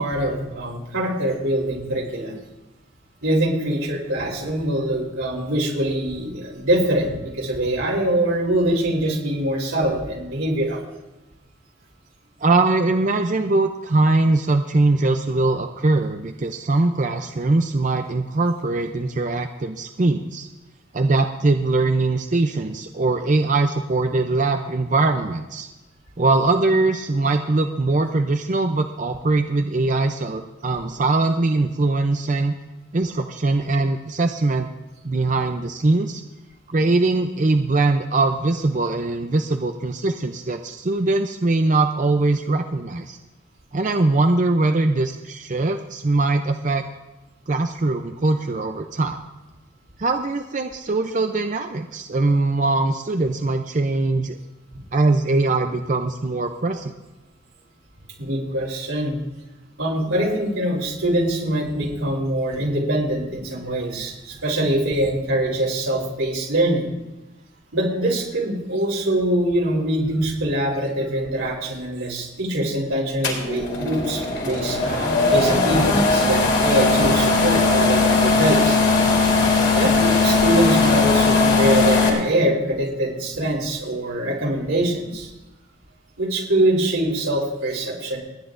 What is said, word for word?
part of um, character building curriculum? Do you think future classroom will look um, visually uh, different because of A I, or will the changes be more subtle and behavioral? I imagine both kinds of changes will occur because some classrooms might incorporate interactive screens, adaptive learning stations, or A I supported lab environments, while others might look more traditional but operate with A I sil- um, silently influencing instruction and assessment behind the scenes, creating a blend of visible and invisible transitions that students may not always recognize. And I wonder whether these shifts might affect classroom culture over time. How do you think social dynamics among students might change as A I becomes more present? Good question. Um, but I think you know students might become more independent in some ways, especially if A I encourages self-paced learning. But this could also, you know, reduce collaborative interaction unless teachers intentionally create groups based based activities that A I tools support without replace. And I think students might also compare their A I predicted strengths or recommendations, which could shape self-perception.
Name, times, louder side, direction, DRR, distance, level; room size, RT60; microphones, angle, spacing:
voice 1, 0.0-2.3 3.2-10.8 58.2-59.2 59.8-66.9 67.7-78.8 79.7-85.3 86.2-88.2, right 1 dB, 85° right, -3 dB, 3.7 m, -23 dB
voice 2, 12.4-20.5 20.9-25.7 26.2-32.6 32.9-34.7 35.0-36.2 36.7-43.2 43.7-46.8 47.5-49.2 50.0-54.4 54.9-56.9, right 2 dB, 40° right, 6 dB, 0.5 m, -21 dB
sound 1, 73.2-82.1, left 3 dB, 60° left, 2.7 m, -19 dB
30.0 x 10.0 x 2.6 m, 1.1 s
head